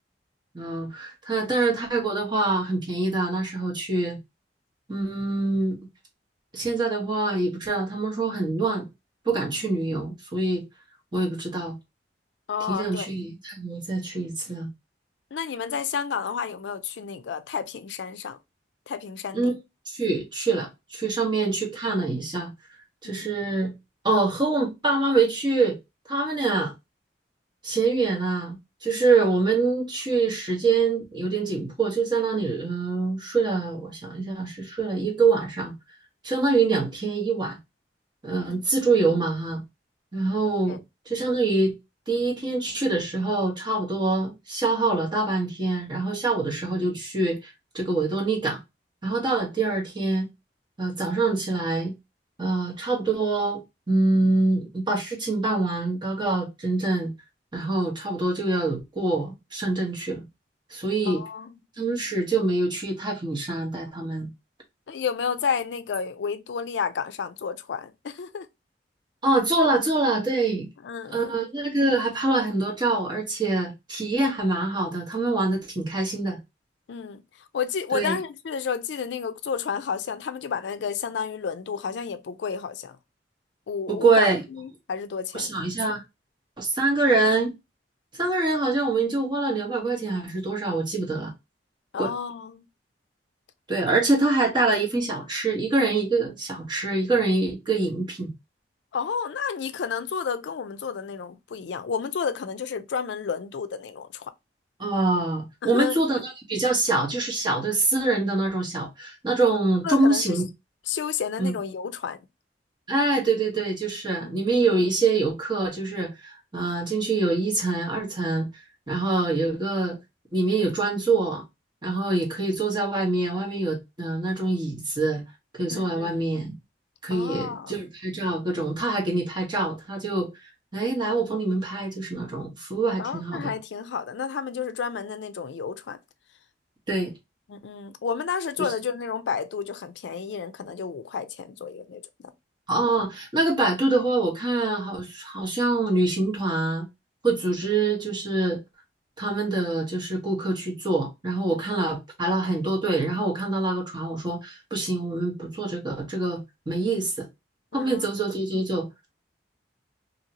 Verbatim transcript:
嗯，它但是泰国的话很便宜的，那时候去，嗯，现在的话也不知道，他们说很乱，不敢去旅游，所以我也不知道，挺哦，对，想去泰国再去一次的。那你们在香港的话，有没有去那个太平山上？太平山顶？嗯，去去了，去上面去看了一下，就嗯，是哦，和我爸妈没去，他们俩嫌远了，就是我们去时间有点紧迫，就在那里呃睡了，我想一下是睡了一个晚上，相当于两天一晚，嗯、自助游嘛哈，然对，后就相当于第一天去的时候差不多消耗了大半天，然后下午的时候就去这个维多利港。然后到了第二天，呃，早上起来，呃，差不多，嗯，把事情办完，搞搞整整，然后差不多就要过深圳去了，所以哦，当时就没有去太平山带他们。那有没有在那个维多利亚港上坐船？哦，做了做了，对，呃，嗯嗯，那个还拍了很多照，而且体验还蛮好的，他们玩的挺开心的。嗯，我记我当对，时去的时候，记得那个坐船好像他们就把那个相当于轮渡，好像也不贵，好像不五五百贵，一还是多我钱？想一下，三个人，三个人好像我们就花了两百块钱还是多少，我记不得了。贵，哦，对，而且他还带了一份小吃，一个人一个小吃，一个人一个饮品。哦，那你可能坐的跟我们坐的那种不一样，我们坐的可能就是专门轮渡的那种船。呃，我们坐的那个比较小，就是小的私人的那种小，那种坐的可能是休中型。休闲的那种嗯，游船。哎，对对对，就是里面有一些游客，就是呃进去有一层、二层，然后有个里面有专座，然后也可以坐在外面，外面有呃那种椅子，可以坐在外嗯嗯，面，可以就哦，是拍照各种，他还给你拍照，他就哎来我帮你们拍，就是那种服务还挺哦，那还好的。挺好的。那他们就是专门的那种游船。对，嗯嗯，我们当时坐的就是那种摆渡，就很便宜，一人可能就五块钱左右那种的。哦，那个百度的话，我看好好像旅行团会组织，就是他们的就是顾客去做，然后我看了排了很多队，然后我看到那个船，我说不行，我们不做这个，这个没意思。后面走嗯。走走走走，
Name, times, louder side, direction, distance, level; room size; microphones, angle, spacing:
voice 1, 0.5-4.2 4.9-5.8 6.5-8.9 9.2-10.6 11.1-11.8 12.7-14.7 19.3-19.6 19.9-22.5 23.0-23.7 24.0-25.8 26.1-26.7 27.6-28.6 28.8-35.7 36.2-37.6 38.2-39.6 40.1-40.8 41.1-41.7 42.1-48.6 49.0-50.3 50.8-51.9 52.4-57.1 57.5-60.2 60.7-61.2 61.8-64.3 69.2-70.7 71.1-76.4 77.9-78.2 83.9-84.4 85.3-86.0 86.6-87.5 88.1-91.3 92.0-92.1 93.7-98.3 104.8-110.5 111.4-111.5 112.9-118.5 118.9-120.0 120.3-121.4 121.8-125.2 125.5-126.5 127.0-130.3 130.7-133.5 136.9-137.1 142.7-146.9 147.2-148.6 149.2-156.4 156.7-157.3 157.7-158.9, right 3 dB, 25° right, 1.0 m, -25 dB
voice 2, 12.5-13.1 15.3-18.4 18.9-19.4 21.2-21.3 23.0-23.3 38.5-38.6 40.7-40.8 49.3-49.4 61.1-61.6 64.9-68.5 70.8-71.4 76.9-77.2 77.5-83.0 83.7-85.5 91.9-92.6 98.9-104.3 105.6-106.0 109.8-110.2 110.9-112.2 114.2-114.4 125.7-126.1 127.1-127.8 133.0-136.0 137.5-142.3 157.7-158.1, left 6 dB, 80° left, 0.4 m, -31 dB
2.8 x 2.7 x 2.8 m
head